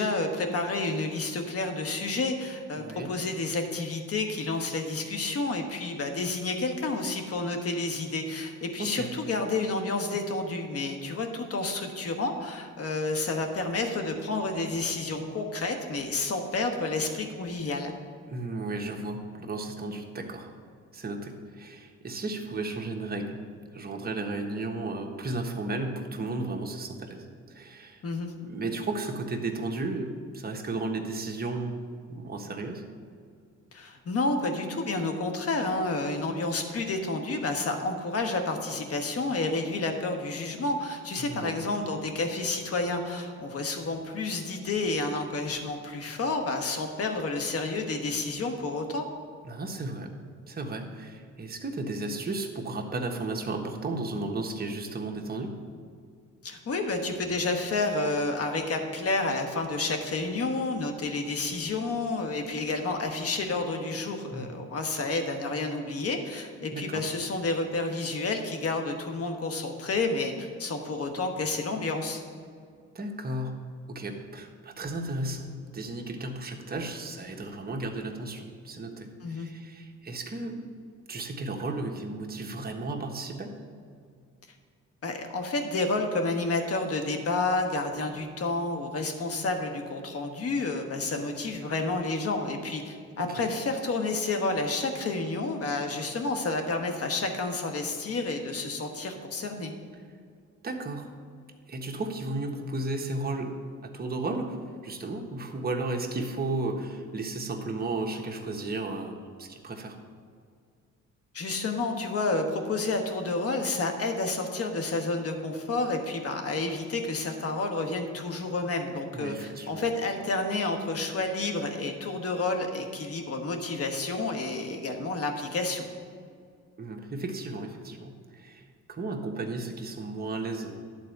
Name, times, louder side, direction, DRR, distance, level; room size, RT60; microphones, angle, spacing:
voice 1, 0.0-17.9 28.0-28.3 33.7-49.1 56.4-72.2 79.2-79.5 85.0-99.7 111.3-125.9, left 3 dB, 50° left, 5 dB, 1.3 m, -30 dB
voice 2, 2.8-3.1 8.8-9.1 18.3-20.5 20.9-23.4 23.7-28.0 28.4-31.8 32.1-32.8 41.2-41.6 49.4-50.1 50.5-55.6 64.3-64.5 66.7-67.1 72.9-73.6 73.9-80.6 81.1-83.6 93.2-93.5 100.6-101.1 101.7-103.6 103.8-104.6 104.8-110.0 119.1-119.8 126.8-130.8, right 2 dB, 30° right, 2 dB, 1.3 m, -34 dB
11.5 x 4.1 x 7.9 m, 2.2 s
cardioid pair, 90°, 30 cm